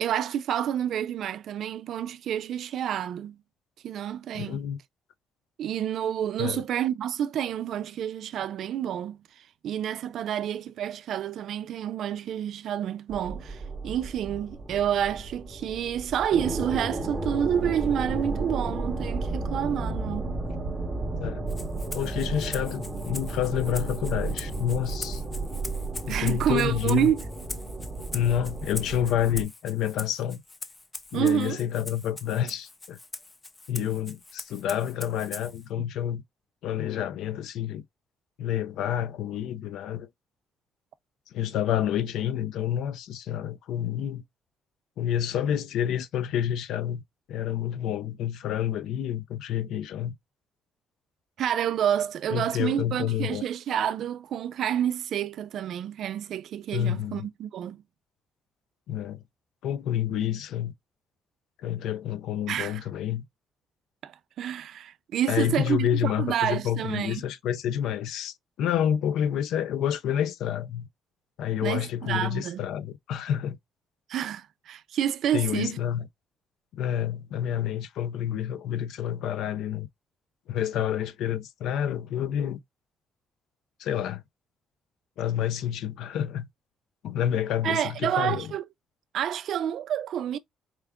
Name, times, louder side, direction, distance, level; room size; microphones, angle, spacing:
voice 1, 0.0-3.4 3.8-4.6 5.6-20.3 26.1-27.2 31.1-31.6 51.4-57.8 62.5-62.8 64.0-67.2 71.6-72.7 74.1-75.8 87.6-88.6 89.1-90.4, right 10 dB, 55° right, 0.4 m, -29 dB
voice 2, 4.3-4.8 6.4-6.6 21.2-21.5 21.9-25.2 26.0-27.1 28.1-30.4 31.1-33.0 33.7-36.2 36.6-37.8 38.4-40.1 41.3-44.2 45.0-47.0 47.3-50.1 52.3-53.4 56.7-57.3 58.9-59.2 59.6-60.7 61.6-63.2 65.3-70.9 71.4-73.6 75.3-76.1 76.7-79.9 80.5-82.6 83.8-84.2 85.2-86.5 87.0-88.5, left 10 dB, 80° left, 0.4 m, -29 dB
sound 1, 13.1-29.4, right 2 dB, 15° right, 0.8 m, -33 dB
Rattle (instrument), 21.5-35.7, left 2 dB, 15° left, 0.3 m, -42 dB
4.4 x 2.3 x 3.4 m
cardioid pair, 170°, 0 cm